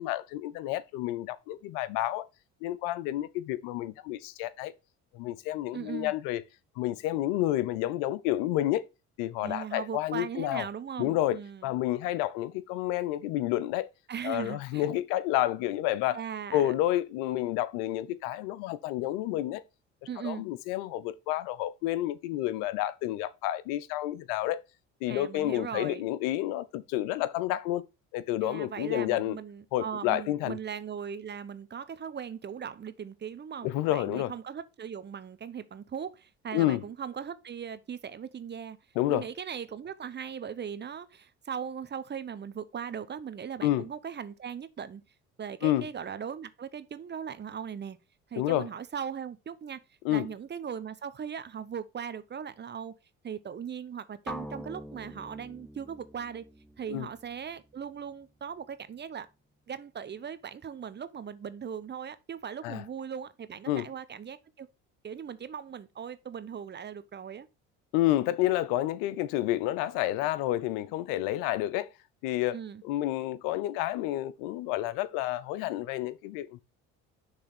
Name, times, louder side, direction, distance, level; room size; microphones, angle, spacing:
voice 1, 0.0-2.2 2.6-4.7 5.1-6.4 6.8-8.8 9.2-10.7 11.0-13.9 14.2-16.2 16.5-19.6 20.2-24.6 25.0-27.8 28.1-29.4 29.7-30.6 33.6-34.3 36.5-36.8 39.0-39.3 43.6-43.8 45.6-45.9 48.4-48.7 50.0-50.3 56.9-57.1 62.6-62.8 63.7-63.9 67.9-71.9 72.2-72.6 72.8-76.6, left 14 dB, 80° left, 0.7 m, -29 dB
voice 2, 5.7-6.1 9.4-11.7 14.1-14.9 16.1-16.7 20.1-20.4 25.1-26.1 28.4-38.8 39.1-45.0 45.4-48.0 48.3-49.8 50.1-52.9 53.2-56.5 56.8-59.3 59.7-64.7 65.0-67.5 72.5-72.8, right 7 dB, 35° right, 0.8 m, -39 dB
sound 1, 54.3-58.2, equal, ahead, 0.6 m, -45 dB
6.4 x 3.4 x 6.1 m
supercardioid pair, 70°, 32 cm